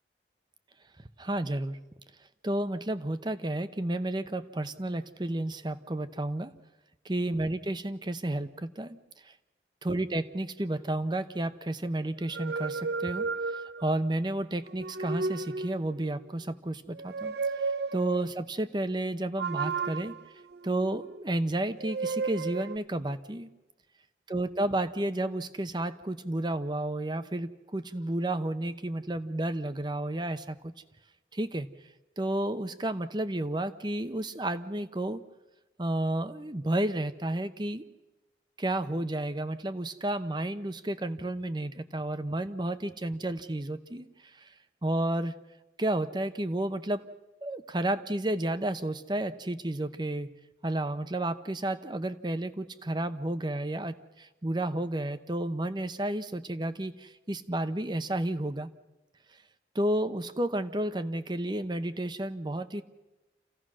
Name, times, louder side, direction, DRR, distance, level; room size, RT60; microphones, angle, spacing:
voice 1, 1.2-1.8 2.4-6.5 7.0-9.0 9.2-9.3 9.8-17.4 17.6-20.2 20.6-23.5 24.3-30.7 31.3-31.7 32.2-35.2 35.8-37.8 38.6-44.1 44.4-44.5 44.8-45.4 45.8-47.1 47.4-50.3 50.6-58.7 59.7-62.8, right 1 dB, 25° right, 12 dB, 0.8 m, -31 dB
sound 1, 12.2-14.0 14.7-16.0 16.9-18.3 19.4-21.2 21.8-22.8, right 4 dB, 65° right, 0.6 m, -33 dB
28.0 x 16.0 x 6.3 m, 1.1 s
head